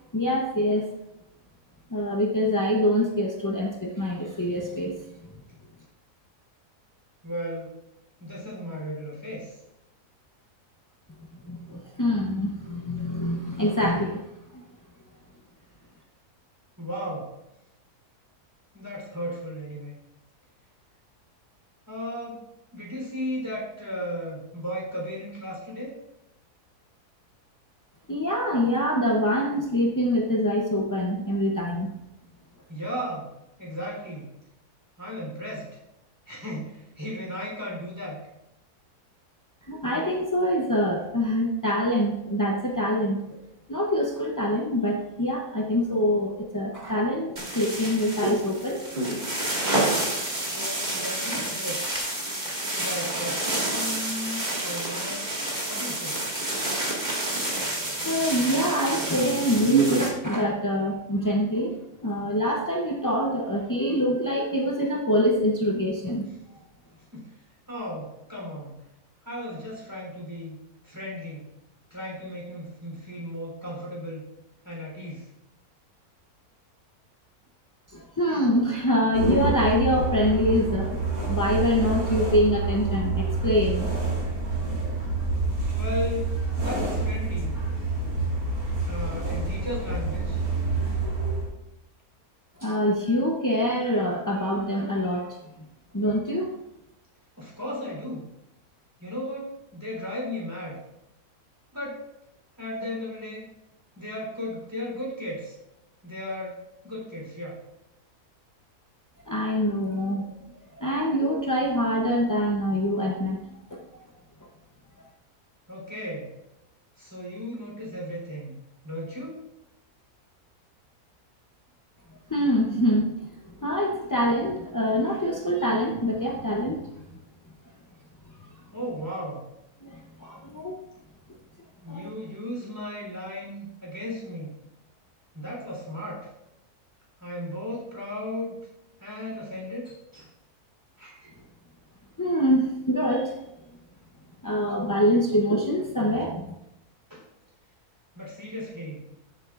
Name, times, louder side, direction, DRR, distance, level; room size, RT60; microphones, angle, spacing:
voice 1, 0.1-0.9 1.9-5.0 11.5-14.2 14.5-14.6 28.1-31.9 39.7-43.4 43.7-48.8 57.9-66.3 77.9-83.9 92.6-95.4 95.9-96.5 109.3-110.3 110.8-113.4 113.7-113.8 122.3-123.1 123.6-126.9 129.8-130.8 131.9-132.1 142.2-143.3 144.4-146.5, equal, 25° left, -1 dB, 0.4 m, -25 dB
voice 2, 7.2-7.7 8.2-9.6 11.5-11.6 16.8-17.3 18.7-20.0 21.9-25.9 32.7-33.3 33.6-34.3 35.0-35.8 36.3-38.2 50.4-51.8 52.6-55.3 55.6-56.3 67.1-67.4 67.7-68.8 69.2-70.6 70.8-71.5 71.9-74.2 74.6-75.3 85.7-87.6 88.9-90.4 97.4-98.3 99.0-100.8 101.7-102.0 102.6-103.5 103.9-105.6 106.0-107.6 115.7-116.3 117.0-118.5 118.8-119.4 128.7-129.5 131.8-134.5 135.3-136.2 137.2-138.6 139.0-140.3 141.0-141.5 147.1-147.3 148.1-149.1, equal, 10° right, -3 dB, 3.7 m, -35 dB
sound 1, 47.4-60.1, right 2 dB, 30° right, 2.1 m, -28 dB
sound 2, 79.1-91.5, right 3 dB, 65° right, 3.6 m, -28 dB
13.0 x 8.7 x 2.5 m, 0.87 s
omnidirectional pair, 1.7 m